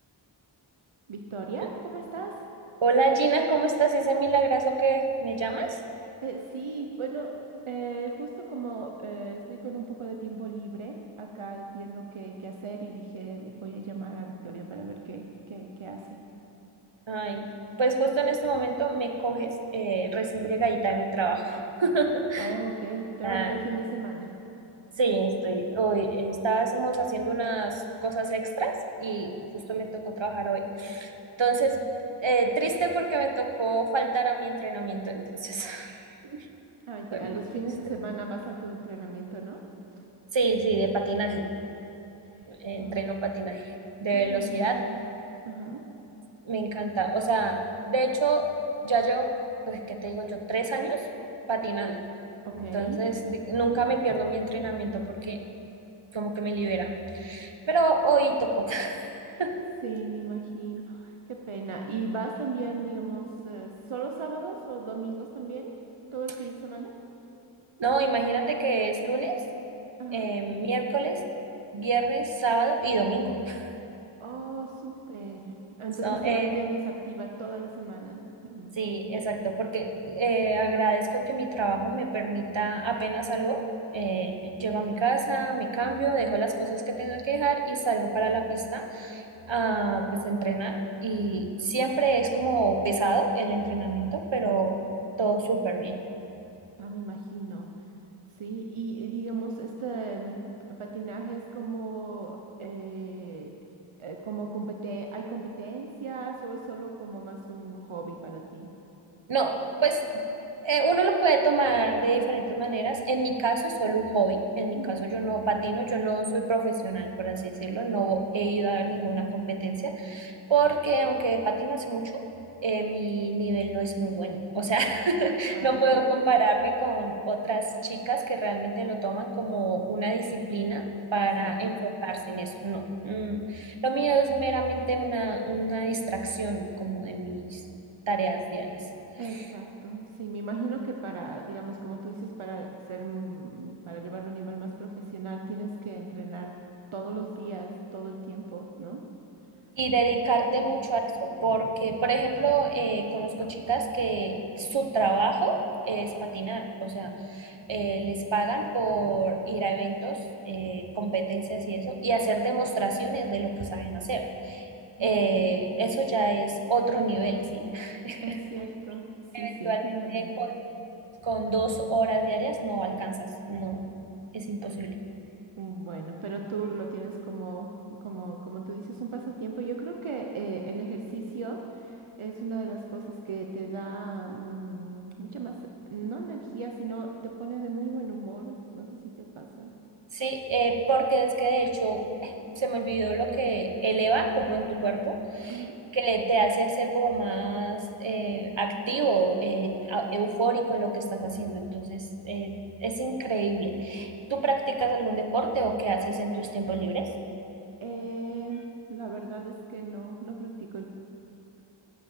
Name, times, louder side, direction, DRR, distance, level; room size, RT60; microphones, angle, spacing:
voice 1, 1.1-2.4 6.2-16.2 22.4-24.3 36.9-39.6 42.8-43.1 44.1-45.1 45.4-45.8 52.4-53.1 59.3-59.4 59.8-65.8 66.1-66.9 70.0-70.3 74.2-78.7 96.8-97.7 98.4-100.4 100.8-103.5 104.0-108.7 114.7-115.1 125.4-126.1 131.1-131.7 139.2-146.5 146.9-149.1 150.5-150.8 165.0-165.3 168.2-169.1 169.3-170.4 175.6-177.7 178.0-185.6 185.9-189.7 195.5-195.8 207.8-210.8, right 4 dB, 85° right, 2 dB, 1.1 m, -36 dB
voice 2, 2.8-5.8 17.1-17.5 17.8-22.5 23.2-23.5 25.0-31.1 31.4-31.9 32.2-35.9 36.2-36.4 37.1-37.4 40.3-41.5 42.5-43.6 44.0-44.8 46.4-47.6 47.9-48.5 48.8-49.3 49.7-51.0 51.5-52.0 52.5-55.4 56.1-59.0 59.4-59.6 67.8-69.4 70.1-71.2 71.7-73.7 76.0-76.5 78.8-83.6 83.9-94.8 95.2-96.0 109.3-109.5 109.8-110.2 110.6-122.2 122.6-137.6 138.1-138.8 149.8-155.6 155.8-160.2 160.4-164.7 165.0-168.3 169.3-170.7 171.2-173.8 174.3-174.9 190.1-195.6 195.9-202.5 202.8-207.1, right 4 dB, 65° right, 4 dB, 1.4 m, -27 dB
16.5 x 8.5 x 7.4 m, 2.9 s
wide cardioid pair, 60°, 48 cm